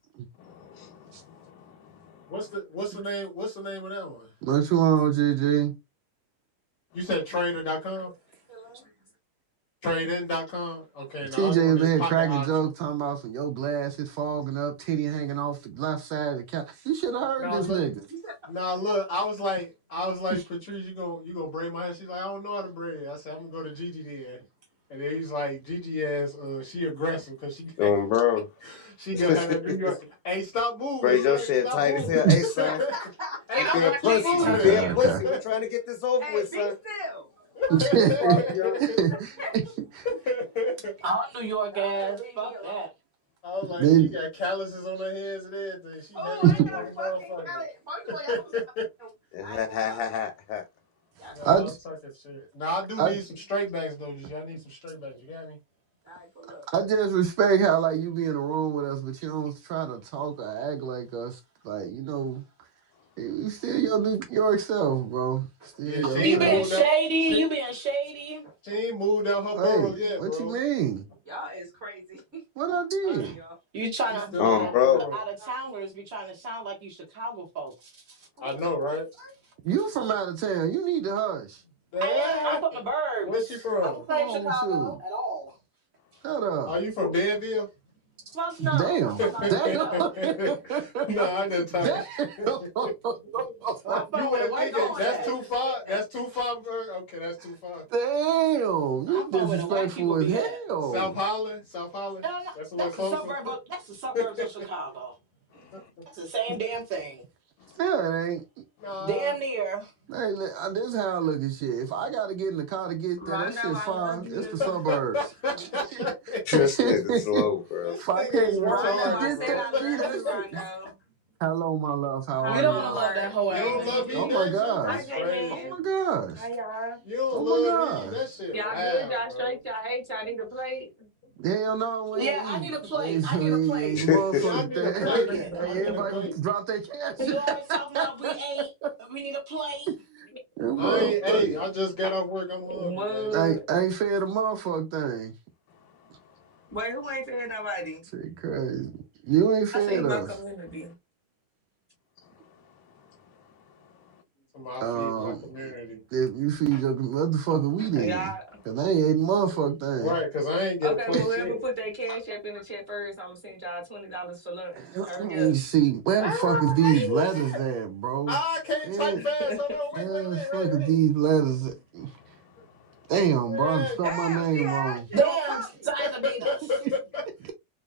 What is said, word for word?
What's the what's the name? What's the name of that one? What you want, G G? You said trainer dot com? trade in dot com? Okay. T J is in cracking jokes talking about some your glasses fogging up, titty hanging off the left side of the couch. You should have heard nah, this look, nigga. Nah, look, I was like, I was like, Patrice, you gonna you gonna braid my hair? She's like, I don't know how to braid. I said, I'm gonna go to Gigi then. And then he's like, Gigi ass, uh, she aggressive because she um, bro. She got that New York. Hey, stop moving. Bro, your shit tight as hell. Hey, son. Hey, I'm being pussy. You being pussy. We're trying to get this over hey, with, son. I'm New York ass. Fuck that. I was like, she got calluses on her hands and everything. She oh, had I, I, just, now I do I, need some straight backs though. Just y'all need some straight backs. You got me? I just respect how like you be in the room with us, but you don't try to talk or act like us. Like you know, you still your New York self, bro. Still yeah, you been shady. You been shady. She ain't moved out her borough yet, bro. What you mean? Y'all is crazy. What I did? You trying to um, bro. out of towners be trying to sound like you Chicago folks. I know, right? You from out of town. You need to hush. Yeah, I'm from the Burbs. Where's she from? I'm from oh, Chicago at all. Shut up. Are you from Danville? Well, no. Damn. Damn. No, I didn't tell you. That's too far. That's too far, bro. Okay, that's too far. Damn. You disrespectful as hell. South Holland? South Holland? No, no, that's, that's, a suburb of, that's the suburbs of Chicago. It's the same damn thing. Yeah, it ain't. Uh, Damn near. Hey, this is how I look at shit. If I gotta get in the car to get there, that shit's fine. It's the suburbs. Just it's slow, bro. If I can't ride, get there. Hello, my love. How are you? You don't love that whole ass. Oh my gosh. Oh my gosh. Hi, y'all. You don't love that shit. Y'all good? Y'all straight? Y'all ate? Y'all need a plate? Hell no. Yeah, I need a plate. I need a plate. Everybody drop their cash. You always talking about we ate. We need a plate. Hey, hey, I just got off work. I'm hungry. I, I ain't fed a motherfucker thing. Wait, who ain't fed nobody? Shit crazy. You ain't fed us. My community. Um, if you feed your motherfucker, we did. Yeah. Cause I ain't ate motherfucker thing. Right, cause I ain't get okay, well, whoever put that cash app in the chat first, I'm gonna send y'all twenty dollars for lunch. Let me see. Where the fuck is these letters at, bro? I can't type fast. Where the fuck is these letters at? Damn, bro, I spelled my name wrong. Damn,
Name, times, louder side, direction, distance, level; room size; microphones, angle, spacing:
voice 1, 0.4-1.1 1.6-1.7 27.8-28.5 29.3-29.4 31.0-32.8 33.7-36.7 38.2-38.7 49.3-50.6 74.4-75.0 87.0-87.1 116.5-118.0 133.9-134.5, left 8 dB, 85° left, 2.0 m, -25 dB
voice 2, 2.3-4.3 6.9-8.1 9.8-12.5 17.4-17.8 18.5-24.4 24.9-27.9 28.6-29.9 30.2-32.3 32.6-32.9 33.5-35.7 37.6-39.0 40.0-40.9 43.4-43.9 44.1-46.5 46.7-47.6 48.3-48.9 51.3-51.9 52.2-55.6 65.8-66.8 67.3-67.4 68.6-70.6 74.3-75.2 78.4-79.1 81.9-82.6 83.2-84.0 86.7-87.7 89.2-90.5 91.1-92.0 92.4-92.5 92.8-92.9 94.1-97.8 100.9-102.2 102.6-103.5 104.1-104.2 105.7-105.8 108.8-109.3 114.6-116.4 116.8-116.9 117.8-120.6 123.5-125.9 127.1-129.6 134.3-136.3 140.8-143.4 154.5-156.0 160.0-161.6 162.1-162.2 166.2-167.6 168.3-170.9 173.5-174.0 176.0-176.8 177.1-177.2, left 1 dB, 65° left, 1.4 m, -30 dB
voice 3, 4.4-5.7 11.3-18.0 20.3-20.4 32.2-32.5 34.4-35.2 37.7-38.4 38.8-39.6 40.0-40.1 43.8-44.2 46.4-46.5 51.4-51.7 53.0-53.2 56.7-61.4 61.6-62.4 63.2-66.6 69.5-69.9 70.2-71.0 72.6-73.3 79.6-81.6 84.1-84.9 86.2-86.7 88.6-89.2 89.5-91.3 91.8-94.0 97.9-101.1 107.8-108.6 110.1-115.2 115.9-116.0 116.5-117.4 118.0-120.6 121.4-123.0 123.7-123.8 124.1-125.0 125.5-126.4 127.3-128.2 131.4-132.7 133.0-135.3 135.5-137.3 137.7-138.9 140.1-140.3 140.6-141.5 143.3-145.3 148.1-148.9 149.2-150.3 154.8-155.7 156.1-158.3 158.7-160.1 161.1-161.2 164.7-168.4 168.9-169.2 170.0-172.1 173.1-175.0, right 8 dB, 80° right, 1.5 m, -26 dB
voice 4, 8.5-8.8 18.1-18.3 18.9-19.0 29.2-29.5 32.6-33.8 36.2-37.3 37.7-37.8 39.4-39.7 41.7-42.9 46.1-48.4 49.0-49.1 49.4-50.0 51.2-51.5 56.0-56.7 71.3-72.4 73.0-73.6 75.4-75.5 78.4-78.5 79.2-79.3 89.5-89.6 94.7-95.3 95.6-96.0 105.5-105.9 134.4-134.5 156.7-156.8 157.8-157.9 174.0-175.9, equal, 30° right, 1.4 m, -37 dB
voice 5, 33.5-35.0 41.0-42.9 66.2-68.4 73.2-73.3 73.7-74.7 75.1-78.2 82.0-83.3 83.8-85.5 88.3-90.1 93.8-95.3 99.1-100.6 102.2-105.1 106.1-107.2 109.0-109.9 122.5-124.1 132.1-134.0 135.1-135.5 137.2-138.7 139.1-139.9 175.1-176.6, right 4 dB, 55° right, 1.4 m, -30 dB
voice 6, 113.2-114.8 118.7-120.9 122.4-124.3 124.8-125.8 126.3-127.0 128.5-131.1 135.0-136.4 137.2-137.4 140.6-140.7 142.7-143.6 146.7-148.0 149.7-150.9 157.9-158.6 160.8-165.5 166.9-167.0 169.1-169.6, right 1 dB, 15° right, 1.1 m, -33 dB
5.0 x 2.4 x 2.3 m
omnidirectional pair, 3.5 m